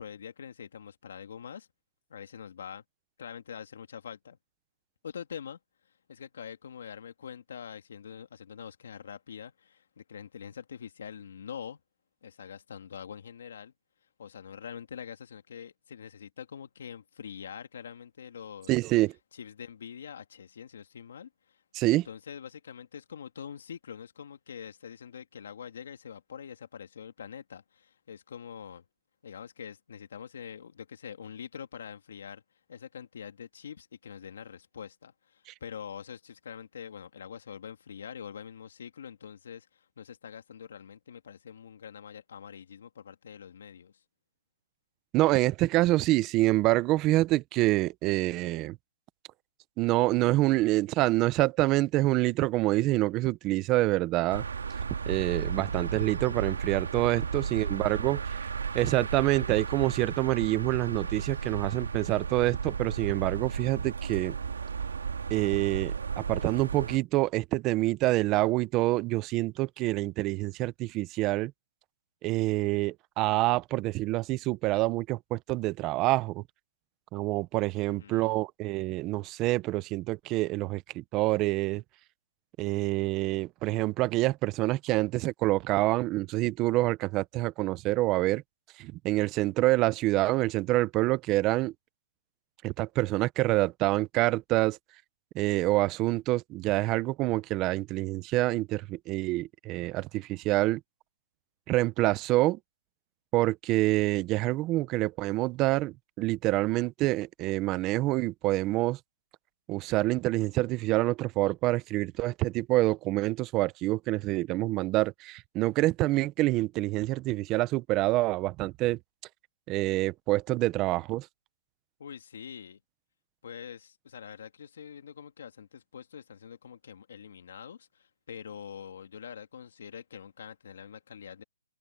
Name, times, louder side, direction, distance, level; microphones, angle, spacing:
voice 1, 0.0-1.7 2.1-2.8 3.2-4.4 5.0-5.6 6.1-11.8 12.2-13.7 14.2-18.7 19.3-28.8 29.2-32.4 32.7-43.9 57.1-57.7 77.8-78.4 122.0-122.8 123.4-131.4, left 8 dB, 50° left, 2.3 m, -44 dB
voice 2, 18.7-19.1 21.7-22.0 45.1-48.8 49.8-54.4 55.1-58.2 58.7-64.4 65.3-71.5 72.2-76.4 77.1-81.8 82.6-88.4 88.8-91.7 92.6-94.8 95.3-100.8 101.7-102.6 103.3-109.0 109.7-119.0 119.7-121.3, right 18 dB, 15° right, 0.6 m, -27 dB
sound 1, 54.3-67.0, right 6 dB, 80° right, 1.9 m, -34 dB
hypercardioid pair, 175°, 0 cm